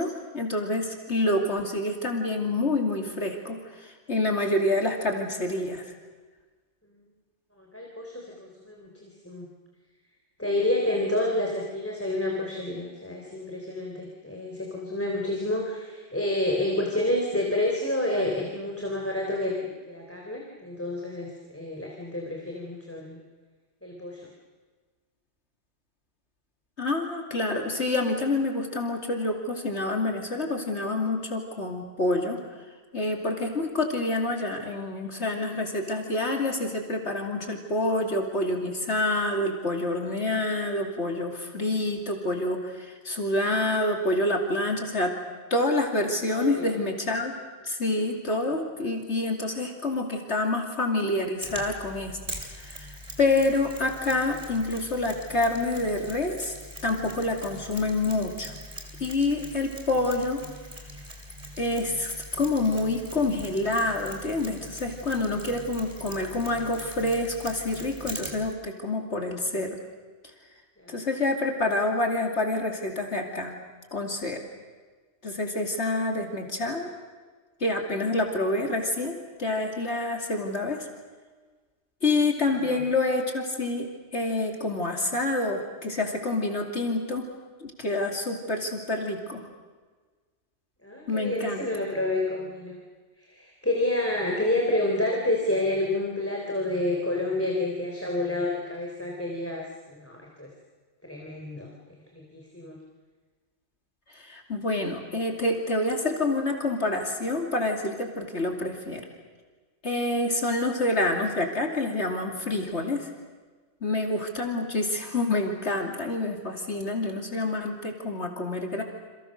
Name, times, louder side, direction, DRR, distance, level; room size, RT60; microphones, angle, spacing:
voice 1, 0.0-5.9 26.8-32.4 32.9-45.2 45.5-47.3 47.6-52.2 52.6-56.5 56.8-58.5 59.0-60.4 61.6-69.8 70.9-73.6 73.9-74.4 75.2-76.9 77.6-80.9 82.0-83.9 84.1-87.2 87.6-89.4 91.1-91.7 104.1-109.0 109.8-113.1 113.8-118.8, left 2 dB, 65° left, 2 dB, 3.0 m, -27 dB
voice 2, 7.6-9.5 10.4-23.2 23.8-24.3 46.3-46.7 70.8-71.0 82.5-82.8 90.8-92.8 93.2-100.5 101.0-102.8, left 1 dB, 10° left, -1 dB, 3.7 m, -29 dB
Mechanisms, 51.4-68.5, equal, 30° right, 3.9 m, -42 dB
29.5 x 27.5 x 6.5 m, 1.4 s
omnidirectional pair, 1.2 m